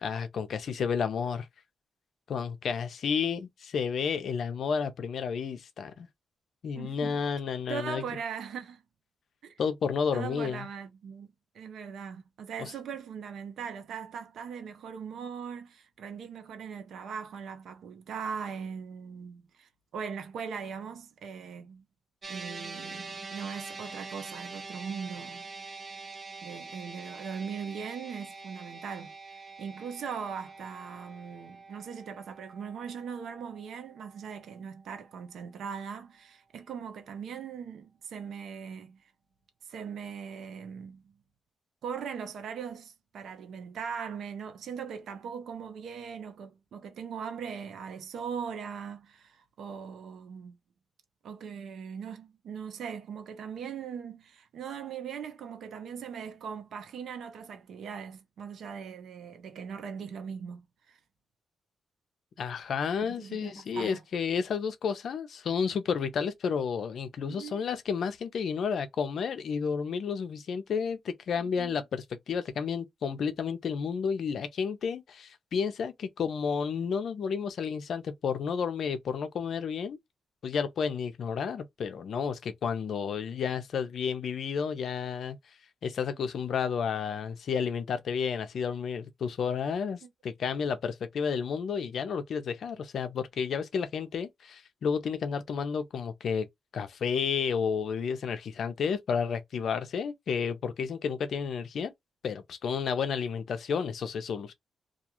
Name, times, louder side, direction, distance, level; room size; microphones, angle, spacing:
voice 1, 0.0-1.5 2.3-6.1 6.6-8.0 9.6-10.7 12.6-12.7 62.4-80.0 80.4-85.4 85.8-96.5 96.7-101.9 102.2-104.5, left 6 dB, 65° left, 0.5 m, -31 dB
voice 2, 6.7-7.2 7.7-8.8 9.4-9.6 10.1-11.3 11.5-21.8 22.3-25.4 25.7-25.8 26.4-39.0 39.7-41.1 41.8-50.6 51.2-61.0 63.1-64.0 67.2-67.6 71.6-71.7 90.0-90.1, right 6 dB, 75° right, 0.6 m, -40 dB
sound 1, 22.2-34.7, right 3 dB, 35° right, 0.5 m, -45 dB
2.4 x 2.3 x 2.8 m
cardioid pair, 105°, 0 cm